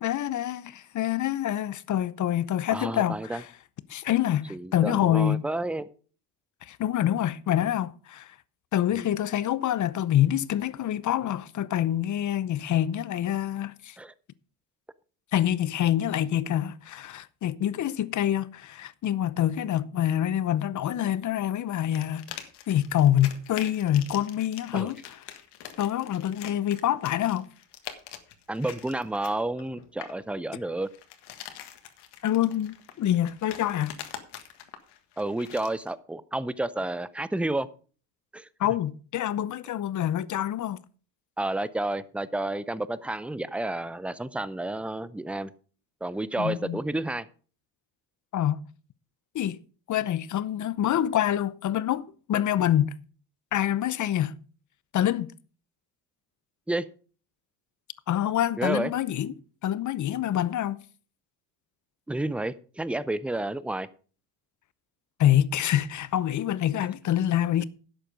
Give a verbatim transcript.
Tôi tôi tôi khá thích Ờ, đâu. phải ta? Ý là Chỉ từ cái cần ngồi hồi với em. đúng rồi, đúng rồi, bài đó đâu. Từ cái khi tôi sang Úc á là tôi bị disconnect với Vpop rồi, tôi toàn nghe nhạc Hàn với lại, a, toàn nghe nhạc Hàn với lại nhạc, ờ, nhạc u ét u ca thôi. Nhưng mà từ cái đợt mà Rain Event nó nổi lên, nó ra mấy bài, à, gì Cầu Bình Tuy rồi Call Me các thứ, Ừ. tôi mới bắt đầu tôi nghe Vpop lại đó không. Album của năm mà ông, trời ơi sao giỡn được. Album gì nhỉ? Live Joy à? Ừ, We Choice, sợ- Ủa, ông We Choice là Hái Thứ Hill không? Không, cái album ấy, cái album là Live Joy đúng không? Ờ, là chơi, là chơi cái album nó thắng giải là là Sống Xanh ở Việt Nam. Còn We Ờ, Choice là Tuổi Hill thứ hai. ờ, cái gì? Quên này, hôm mới hôm qua luôn, ở bên Úc, bên Melbourne, ai mới sang nhỉ? Tà Linh. Gì? Ờ, hôm qua Tà Ghê Linh vậy? mới diễn, Tà Linh mới diễn ở Melbourne đó không? Điên vậy? Khán giả Việt hay là nước ngoài? Thiệt, ông nghĩ bên này có ai biết Tà Linh là mà đi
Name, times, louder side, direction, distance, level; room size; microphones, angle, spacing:
voice 1, 0.0-3.5 3.9-5.4 6.6-8.3 8.7-14.0 15.3-22.3 22.7-25.2 25.8-27.5 32.2-33.9 38.6-40.8 46.4-46.8 48.3-48.6 49.3-49.6 49.9-52.9 53.5-54.4 54.9-55.3 58.1-59.3 59.6-60.8 65.2-67.6, left 11 dB, 45° left, 0.8 m, -26 dB
voice 2, 2.7-3.4 4.5-5.9 8.9-9.1 14.0-14.1 24.7-24.9 28.5-30.9 35.2-37.7 38.3-38.5 41.4-45.5 46.0-47.3 56.7-56.8 58.6-58.9 62.1-63.9, right 2 dB, 5° right, 0.5 m, -30 dB
sound 1, 21.9-30.2 30.8-35.9, left 10 dB, 70° left, 1.7 m, -44 dB
11.0 x 7.9 x 5.2 m
cardioid pair, 105°, 42 cm